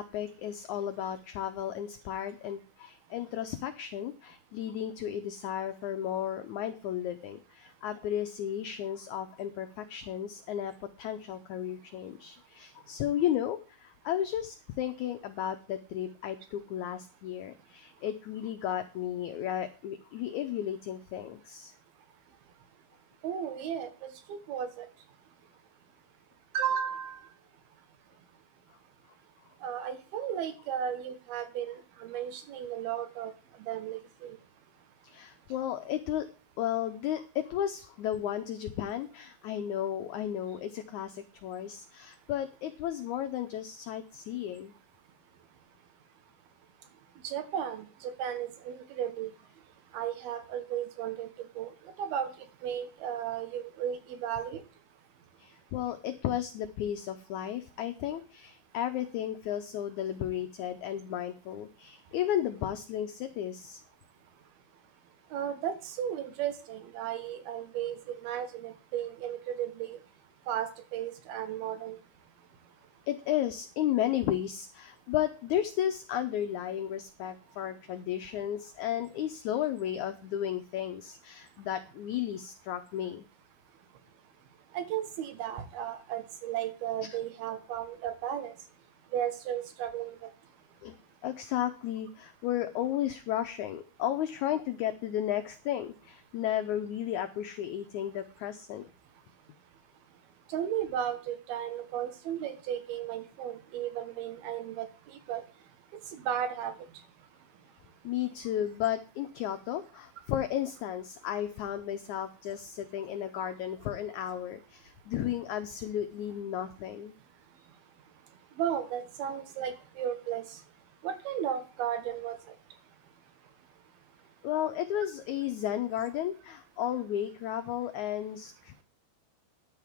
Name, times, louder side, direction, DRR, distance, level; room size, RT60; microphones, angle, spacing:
voice 1, 0.0-21.7 35.0-36.3 36.6-44.7 55.4-63.8 73.1-83.2 87.0-87.2 90.8-90.9 91.2-98.9 108.0-117.1 124.4-128.8, left 11 dB, 85° left, 8 dB, 1.7 m, -34 dB
voice 2, 23.2-23.9 24.3-24.9 26.5-27.1 29.6-33.3 33.7-34.4 47.2-49.3 49.9-51.3 51.6-51.7 52.0-52.3 52.6-54.6 65.3-68.0 68.2-70.0 70.5-72.0 84.7-88.5 89.1-90.1 100.5-104.9 105.3-105.4 106.3-106.7 118.6-120.4 121.0-122.4, right 9 dB, 85° right, 9 dB, 3.2 m, -34 dB
14.0 x 10.0 x 3.5 m, 0.35 s
omnidirectional pair, 4.3 m